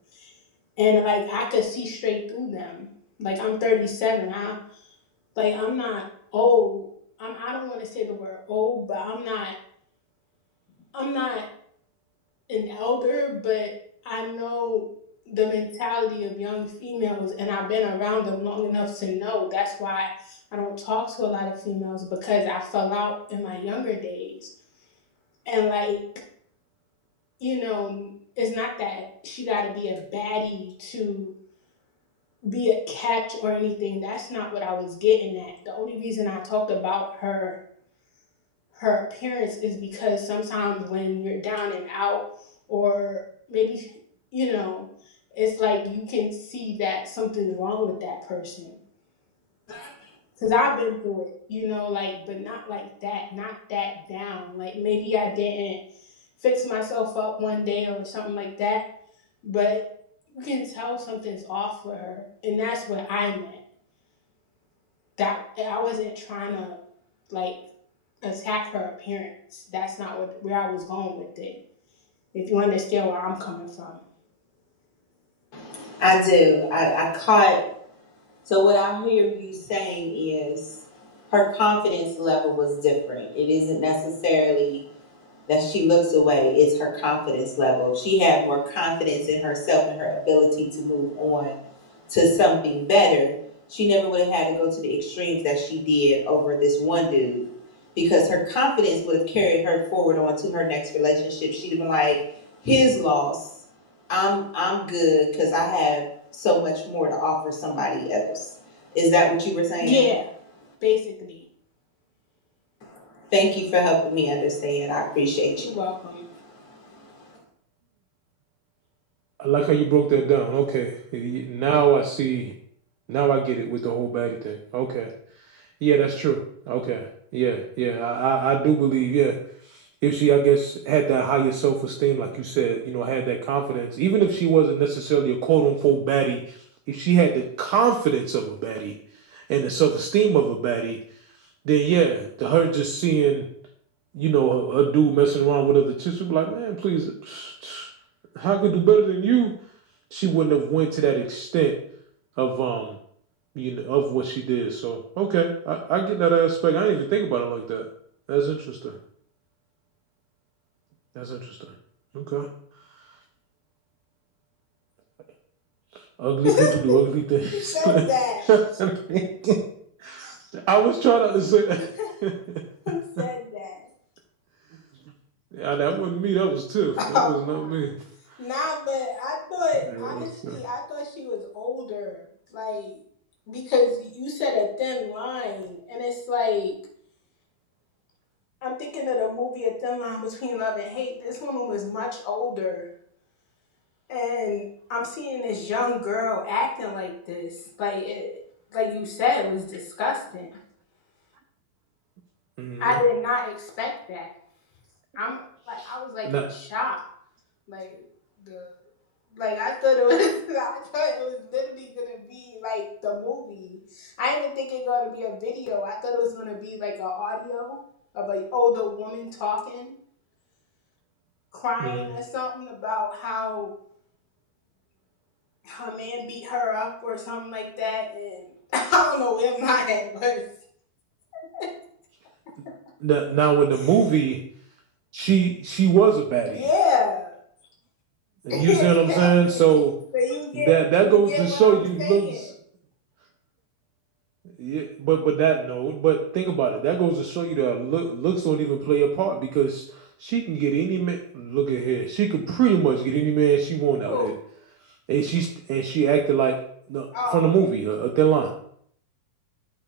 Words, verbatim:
And, like, I could see straight through them. Like, I'm thirty-seven. I, like, I'm not old. I'm, I don't want to say the word old, but I'm not, I'm not an elder, but I know the mentality of young females, and I've been around them long enough to know. That's why I don't talk to a lot of females, because I fell out in my younger days. And, like, you know, it's not that she got to be a baddie to be a catch or anything. That's not what I was getting at. The only reason I talked about her her appearance is because sometimes when you're down and out, or maybe, you know, it's like you can see that something's wrong with that person. Because I've been through it, you know, like, but not like that, not that down. Like, maybe I didn't fix myself up one day or something like that, but you can tell something's off with her, and that's what I meant. That I wasn't trying to, like, attack her appearance. That's not what, where I was going with it, if you understand where I'm coming from. I do. I, I caught, so what I hear you saying is her confidence level was different. It isn't necessarily that she looks away, it's her confidence level. She had more confidence in herself and her ability to move on to something better. She never would have had to go to the extremes that she did over this one dude, because her confidence would have carried her forward on to her next relationship. She'd have been like, his loss, I'm I'm good because I have so much more to offer somebody else. Is that what you were saying? Yeah, basically. Thank you for helping me understand. I appreciate you. You're welcome. I like how you broke that down. Okay. Now I see. Now I get it with the whole baddie thing. Okay. Yeah, that's true. Okay. Yeah, yeah. I, I, I do believe, yeah. If she, I guess, had that higher self-esteem, like you said, you know, had that confidence, even if she wasn't necessarily a quote-unquote baddie, if she had the confidence of a baddie and the self-esteem of a baddie, then yeah, to her just seeing, you know, a, a dude messing around with other chicks, she'd be like, man, please, how could I do better than you? She wouldn't have went to that extent of, um, you know, of what she did. So, okay, I, I get that aspect. I didn't even think about it like that. That's interesting. That's interesting. Okay. Ugly people do ugly things. I was trying to say that. Who said that? Yeah, that wasn't me. That was Tiff. That oh. was not me. Nah, but I thought, honestly, I thought she was older. Like, because you said a thin line, and it's like, I'm thinking of the movie A Thin Line Between Love and Hate. This woman was much older. And I'm seeing this young girl acting like this. Like, it, like you said, it was disgusting. Mm-hmm. I did not expect that. I'm like, I was like no. in shock. Like, the, like I thought it was, I thought it was literally gonna be like the movie. I didn't think it was gonna be a video. I thought it was gonna be like an audio of an older woman talking, crying mm. or something about how her man beat her up or something like that, and I don't know where my head was. now, now in the movie, she she was a baddie. Yeah. And you see what I'm saying? So, so get, that that goes to show you looks. Yeah, but but that no, but think about it. That goes to show you that look, looks don't even play a part, because she can get any man. Look at her. She could pretty much get any man she want out there, and she and she acted like no, oh. from the movie, a, a thin line.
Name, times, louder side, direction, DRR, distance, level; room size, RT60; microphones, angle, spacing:
voice 1, 0.8-2.9 3.2-4.6 5.4-6.0 6.3-6.9 7.2-9.6 10.9-11.5 12.5-13.7 14.1-14.9 15.3-24.5 25.5-26.0 27.4-28.1 28.4-31.3 32.4-37.6 38.7-42.2 42.7-43.2 43.5-43.9 44.3-44.9 45.3-48.8 50.4-55.8 56.4-58.8 59.4-59.8 60.3-63.6 65.2-66.8 67.3-67.5 68.2-71.6 72.3-74.0 109.8-110.3 110.8-111.4 115.6-116.2 166.4-167.0 167.5-168.5 172.0-172.1 172.9-173.9 177.0-177.7 178.4-182.2 182.5-183.0 183.5-186.7 188.6-192.9 194.1-198.4 198.7-200.5 202.8-204.3 205.2-207.0 207.7-208.0 208.4-208.7 209.3-217.8 218.1-220.0 221.5-223.7 225.6-228.5 228.7-230.4 231.5-231.7 232.7-232.8 236.5-237.4 238.5-239.8 240.1-242.5 254.1-254.3 257.1-257.5, left 5 dB, 75° left, -1 dB, 3.6 m, -26 dB
voice 2, 75.5-77.6 78.5-84.8 85.5-93.4 93.7-97.5 98.0-103.5 104.1-106.0 106.3-108.4 108.9-110.0 113.3-115.8 116.3-117.3, left 2 dB, 50° left, -2 dB, 2.6 m, -22 dB
voice 3, 119.4-122.5 123.1-125.1 125.5-129.4 129.6-138.9 139.3-141.0 141.7-143.5 144.1-147.9 148.4-149.5 150.1-151.7 152.4-153.0 153.6-157.9 158.3-159.0 161.2-161.7 162.1-162.5 165.9-168.0 168.5-169.6 170.0-171.9 172.2-172.3 175.5-177.0 177.2-177.9 179.9-180.6 202.6-203.0 205.8-205.9 206.2-206.5 221.8-222.1 233.0-234.4 235.1-236.6 238.4-239.9 240.5-242.5 244.6-254.3 255.1-256.6 256.9-258.5, right 8 dB, 85° right, 4 dB, 1.8 m, -22 dB
13.5 x 5.4 x 2.3 m, 0.63 s
omnidirectional pair, 4.4 m